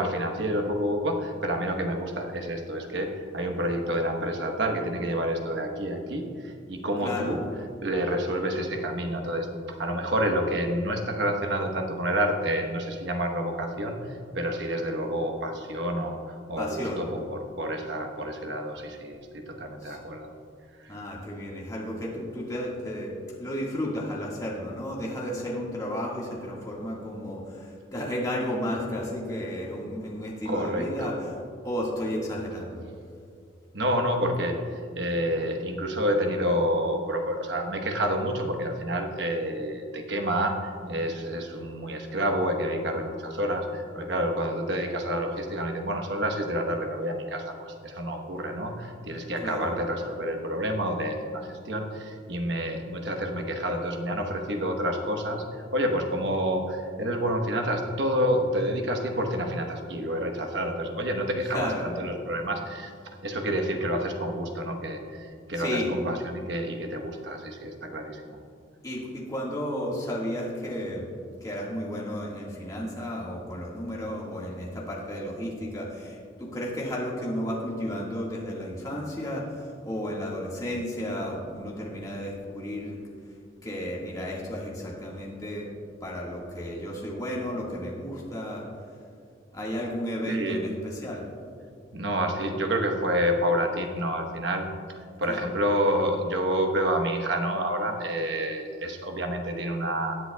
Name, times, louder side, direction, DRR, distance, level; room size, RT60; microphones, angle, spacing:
voice 1, 0.0-7.4 7.8-20.3 20.8-20.9 30.4-31.1 33.7-68.4 90.3-90.7 91.9-94.7 95.0-100.2, equal, 65° right, 3 dB, 1.1 m, -29 dB
voice 2, 7.0-7.3 16.6-17.0 19.8-20.0 20.9-31.3 31.6-32.8 49.4-49.7 61.5-61.9 65.5-65.9 68.8-71.1 71.4-83.0 83.6-85.7 86.0-88.6 89.5-91.2 95.3-95.4, equal, 20° left, -4 dB, 1.6 m, -33 dB
18.5 x 7.7 x 2.3 m, 2.3 s
head